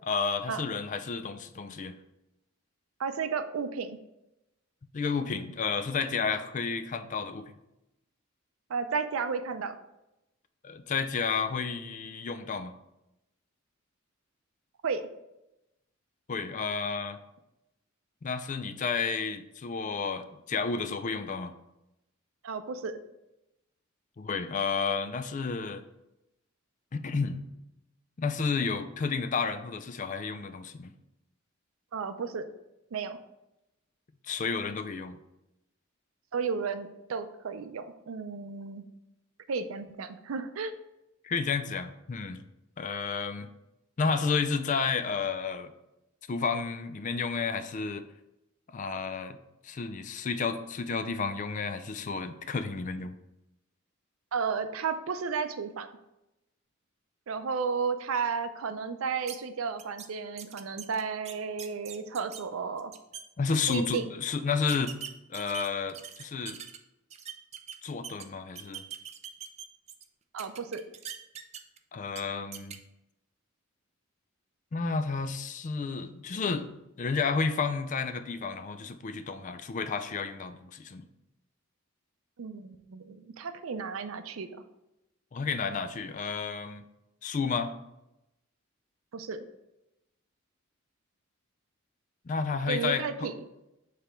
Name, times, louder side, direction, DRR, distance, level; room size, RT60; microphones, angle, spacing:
voice 1, 0.1-1.9 4.9-7.5 10.6-12.7 16.3-17.2 18.2-21.5 24.2-25.8 26.9-27.4 28.2-30.9 34.3-35.2 41.2-42.4 42.8-43.5 44.0-45.7 46.3-48.1 48.7-49.4 49.6-53.2 63.4-65.0 65.3-66.6 67.8-68.8 71.9-72.8 74.7-81.0 85.3-86.8 87.2-87.8 92.3-93.0, left 5 dB, 35° left, 10 dB, 0.4 m, -31 dB
voice 2, 3.0-4.0 8.7-9.8 14.8-15.0 22.4-23.0 31.9-32.5 32.9-33.2 36.3-38.9 39.5-40.7 54.3-55.9 57.3-62.9 63.7-64.1 70.3-70.8 82.4-84.5 89.1-89.4 92.7-93.3, right 5 dB, 85° right, 10 dB, 0.5 m, -33 dB
sound 1, 59.3-59.4 59.8-60.1 60.4-62.4 62.8-63.2 63.5-64.0 64.7-66.8 67.1-68.2 68.5-70.0 70.4-71.8 72.1-72.2 72.5-72.8, right 8 dB, 30° right, 0.4 m, -42 dB
6.9 x 3.3 x 4.4 m, 0.91 s
head